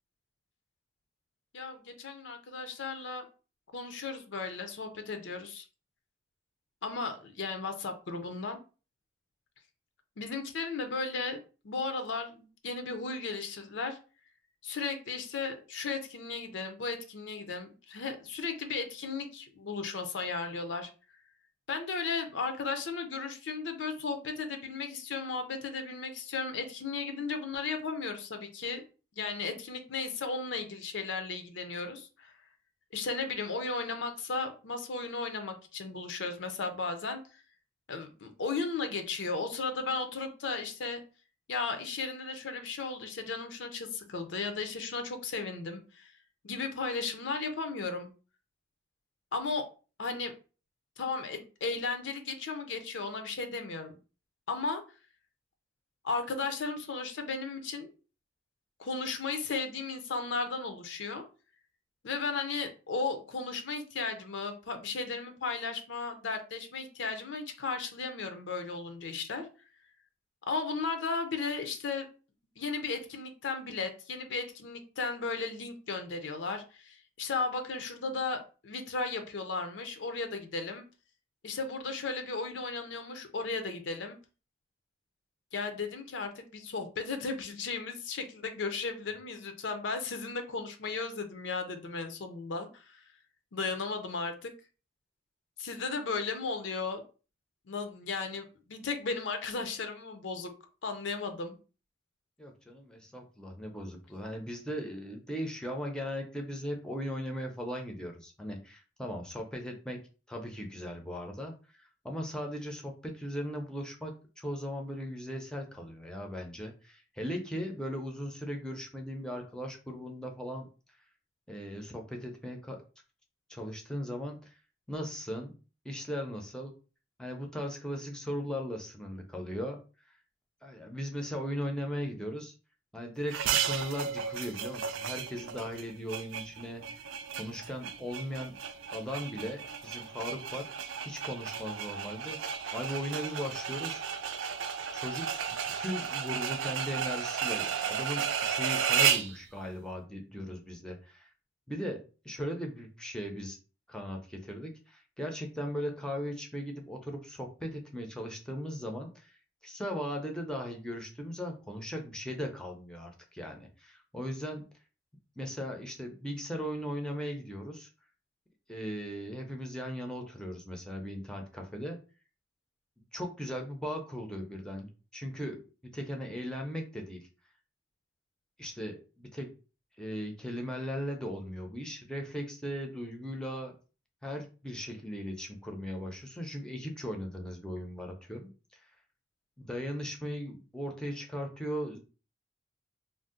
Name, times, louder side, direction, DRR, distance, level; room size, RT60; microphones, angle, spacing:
voice 1, 1.5-3.3 3.7-5.6 6.8-8.6 10.2-11.4 11.6-14.0 14.6-20.9 21.7-28.8 29.2-32.3 32.9-37.2 37.9-41.0 41.5-46.1 46.4-48.1 49.3-49.7 50.0-50.3 51.0-54.0 54.5-54.8 56.0-57.9 58.8-61.2 62.0-69.5 70.5-72.1 72.6-80.8 81.4-84.2 85.5-93.0 93.5-94.5 95.6-97.0 97.7-100.5 100.8-101.6, left 4 dB, 80° left, 6 dB, 0.5 m, -35 dB
voice 2, 102.4-110.0 110.3-120.7 121.5-122.8 123.5-124.5 124.9-125.5 125.8-126.7 127.2-129.8 130.1-130.2 130.6-132.5 132.9-137.0 137.4-138.6 138.9-140.7 141.0-142.4 142.7-144.0 144.9-151.3 151.7-152.0 152.2-153.6 153.9-159.4 159.6-164.6 165.4-167.9 168.7-172.0 173.1-175.6 175.9-177.3 178.6-179.5 180.0-183.7 184.2-188.9 189.6-192.0, equal, 5° left, 2 dB, 0.4 m, -38 dB
sound 1, 133.3-149.4, right 7 dB, 90° right, 0.4 m, -33 dB
2.6 x 2.0 x 3.7 m, 0.34 s
head